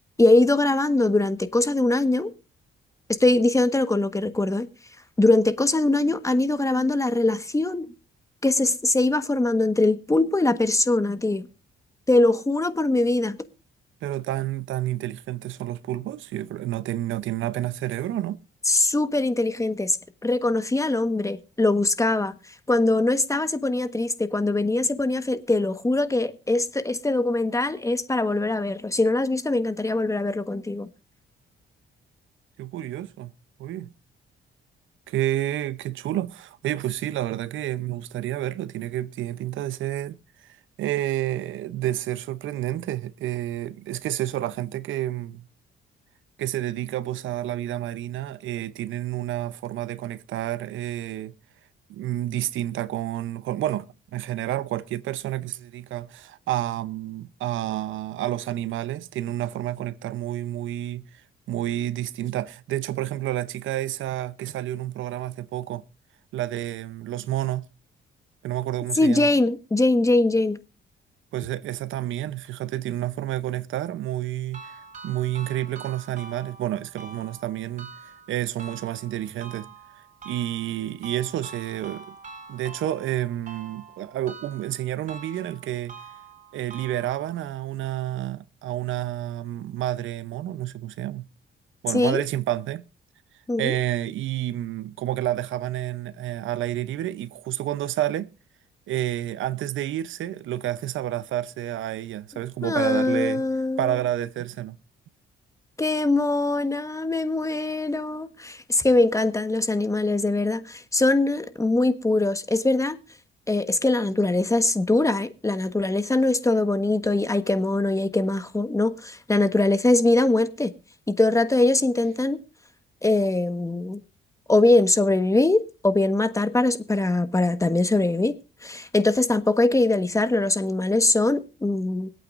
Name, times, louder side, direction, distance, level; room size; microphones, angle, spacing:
voice 1, 0.2-2.3 3.1-4.7 5.2-7.9 8.4-11.5 12.1-13.4 18.7-20.0 20.2-30.9 69.0-70.6 91.9-92.2 93.5-93.8 102.6-104.0 105.8-113.0 113.5-120.7 121.1-122.4 123.0-124.0 124.5-132.1, left 2 dB, 15° left, 1.3 m, -22 dB
voice 2, 14.0-18.4 32.6-33.3 33.6-33.9 35.1-40.2 40.8-45.5 46.4-51.3 51.9-61.2 61.5-65.8 66.3-67.7 68.4-69.3 71.3-74.8 75.0-79.7 80.2-82.2 82.5-86.0 86.5-91.3 91.8-92.9 93.6-98.3 98.9-103.4 103.8-104.8, right 13 dB, 80° right, 0.8 m, -29 dB
sound 1, 74.5-87.5, right 5 dB, 40° right, 5.7 m, -45 dB
24.5 x 8.7 x 2.5 m
cardioid pair, 90°, 20 cm